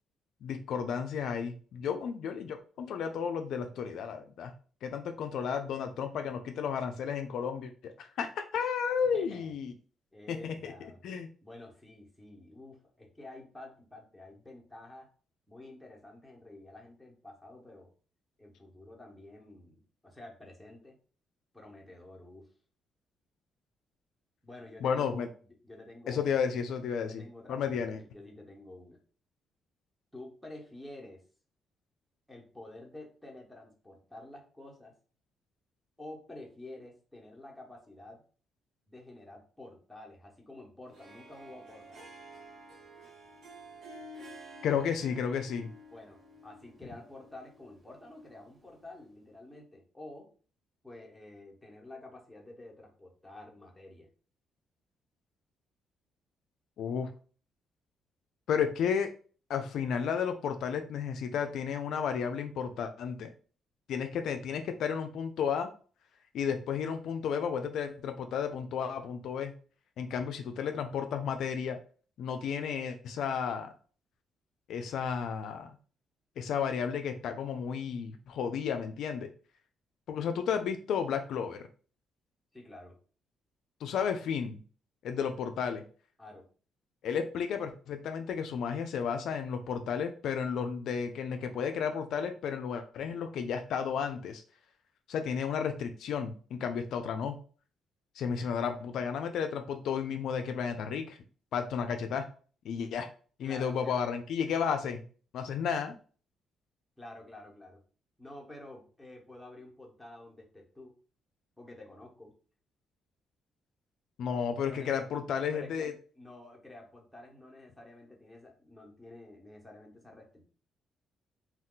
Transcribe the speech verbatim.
discordancias ahí. Yo, con- yo, yo controlé a todos los de la actualidad, la verdad. ¿Qué tanto es controlar a Donald Trump para que nos quite los aranceles en Colombia? ¡Ay! Es verdad. Bueno, sí, sí. Uf, es que hay parte y parte. Hay ventajas muy interesantes en revivir a la gente del pasado, pero el futuro también, o sea, el presente, prometedor. Uf. Bueno, yo te Bueno, me- tengo, yo, yo te tengo eso te iba a una. decir, eso te iba a Yo te decir. tengo otra ¿Cuál me pregunta. Yo, tiene? yo sí te tengo una. ¿Tú prefieres el poder de teletransportar las cosas o prefieres tener la capacidad de generar portales, así como en Portal? Nunca jugó Portal. Creo que sí, creo que sí. Bueno, así crear portales como en Portal, no crear un portal, literalmente. O, pues, eh, tener la capacidad de teletransportar materia. Uf. Pero es que al final la de los portales necesita, tiene una variable importante. Tienes que, te, tienes que estar en un punto A y después ir a un punto B para poder teletransportar de punto A a punto B. En cambio, si tú teletransportas materia, no tiene esa, esa, esa variable que está como muy jodida, ¿me entiendes? Porque, o sea, tú te has visto Black Clover. Sí, claro. Tú sabes Finn, el de los portales. Aro. Él explica perfectamente que su magia se basa en los portales, pero en los de que en el que puede crear portales, pero en lugares en los que ya ha estado antes. O sea, tiene una restricción. En cambio, esta otra no. Si a mí se me da la puta gana, me teletransporto hoy mismo de aquí a Planeta Rick, parto una cachetada y ya. Y me Claro, devuelvo para claro. Barranquilla. ¿Y qué vas a hacer? No haces nada. Claro, claro, claro. No, pero eh, puedo abrir un portal donde estés tú, porque te conozco. No, pero es Pero, que crear ne- portales pero es es que de. no, crear portales no necesariamente tiene esa, no tiene necesariamente esa restricción.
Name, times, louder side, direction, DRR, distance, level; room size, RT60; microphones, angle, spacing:
voice 1, 0.4-4.5 4.8-9.7 10.3-11.3 24.8-25.3 26.1-27.2 27.5-28.0 44.6-45.7 56.8-57.1 58.5-59.1 59.5-63.3 63.9-65.7 66.3-69.5 70.0-71.8 72.2-73.7 74.7-75.7 76.4-79.3 80.1-81.7 83.8-84.6 85.0-85.8 87.0-94.4 95.1-97.4 98.2-101.2 101.5-102.3 102.6-103.1 103.4-105.1 105.3-105.9 114.2-115.9, left 7 dB, 75° left, 7 dB, 0.3 m, -33 dB
voice 2, 9.0-9.5 10.1-11.1 11.4-15.1 15.5-17.9 18.4-21.0 21.5-22.5 24.4-25.3 25.6-26.4 27.0-29.0 30.1-31.2 32.3-34.9 36.0-38.2 38.9-42.0 45.9-50.3 50.8-54.1 82.5-82.9 86.2-86.5 103.4-104.0 107.0-107.8 108.2-110.9 111.6-112.3 114.7-115.1 115.5-120.4, left 2 dB, 5° left, -2 dB, 1.0 m, -50 dB
Harp, 40.9-49.1, right 1 dB, 65° right, 0.9 m, -51 dB
2.3 x 2.2 x 3.7 m, 0.40 s
cardioid pair, 90°, 0 cm